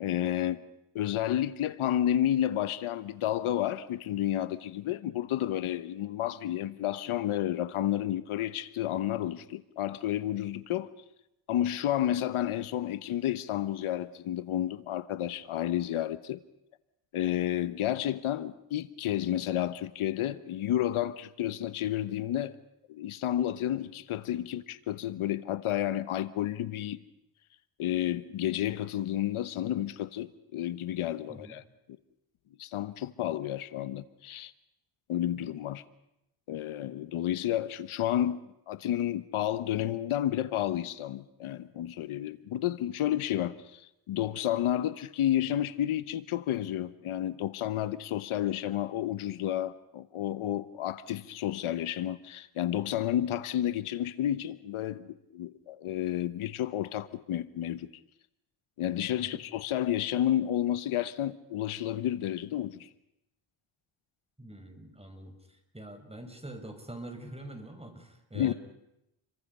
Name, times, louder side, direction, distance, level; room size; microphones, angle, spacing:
voice 1, 0.0-0.6 0.9-10.9 11.5-16.4 17.1-22.6 22.9-27.0 27.8-31.6 32.6-34.5 35.1-35.8 36.5-57.9 58.8-62.9 68.3-68.5, left 12 dB, 75° left, 1.1 m, -31 dB
voice 2, 31.3-31.6 59.2-59.4 64.4-68.5, right 1 dB, 10° right, 5.7 m, -45 dB
29.5 x 24.0 x 5.5 m
supercardioid pair, 55°, 49 cm